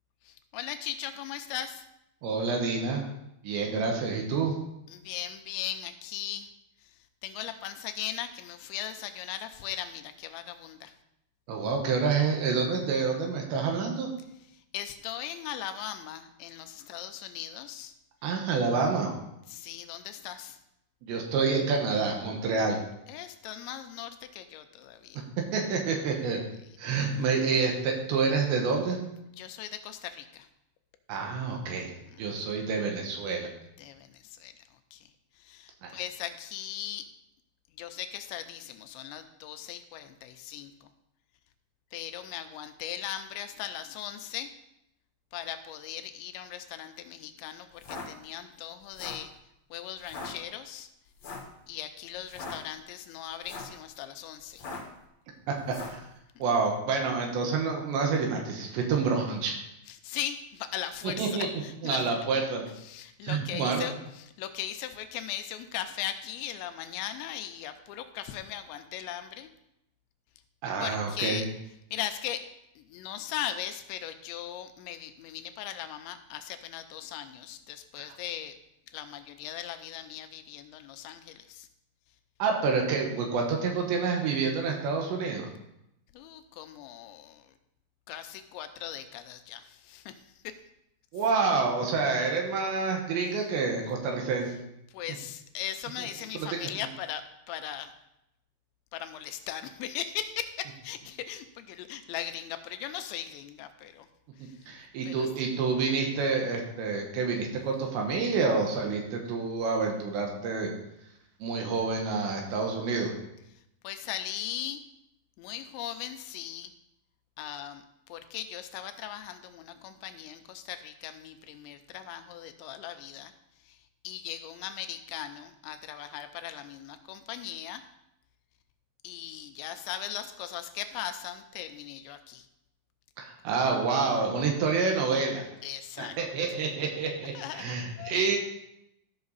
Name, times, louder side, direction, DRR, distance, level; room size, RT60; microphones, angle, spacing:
voice 1, 0.2-1.9 4.9-6.5 6.8-11.0 14.5-17.9 19.5-20.6 23.1-25.2 25.7-25.8 26.6-26.8 29.4-30.5 32.1-32.3 33.8-34.5 34.9-35.1 35.4-37.1 37.7-40.9 41.9-44.5 45.3-49.3 49.7-50.9 51.7-54.7 56.4-56.6 59.9-62.0 62.8-69.5 70.8-71.5 71.9-72.4 72.8-78.5 78.9-81.7 86.1-87.5 88.1-90.6 94.9-97.9 98.9-104.1 104.4-104.7 105.0-105.3 113.8-114.8 115.4-116.7 117.4-123.3 123.6-123.8 124.0-127.8 129.0-132.5 135.6-136.2 136.5-136.6 137.3-138.3, left 11 dB, 85° left, 8 dB, 2.9 m, -39 dB
voice 2, 2.2-3.0 3.4-4.5 11.5-14.1 18.2-19.1 21.0-22.8 25.5-26.4 26.8-29.0 31.1-31.9 32.2-33.5 35.8-35.9 55.5-56.0 56.4-59.5 61.2-61.5 61.8-62.6 63.2-64.0 70.6-71.4 82.4-85.5 91.1-94.6 104.7-110.7 111.4-113.1 133.2-135.5 136.0-138.4, right 4 dB, 75° right, 1 dB, 3.3 m, -28 dB
sound 1, 47.7-48.1 48.8-49.3 50.0-50.3 51.2-51.5 52.2-52.6 53.3-53.8 54.5-55.0 55.7-56.0, left 4 dB, 65° left, 1.8 m, -40 dB
13.5 x 5.9 x 4.0 m, 0.83 s
omnidirectional pair, 5.2 m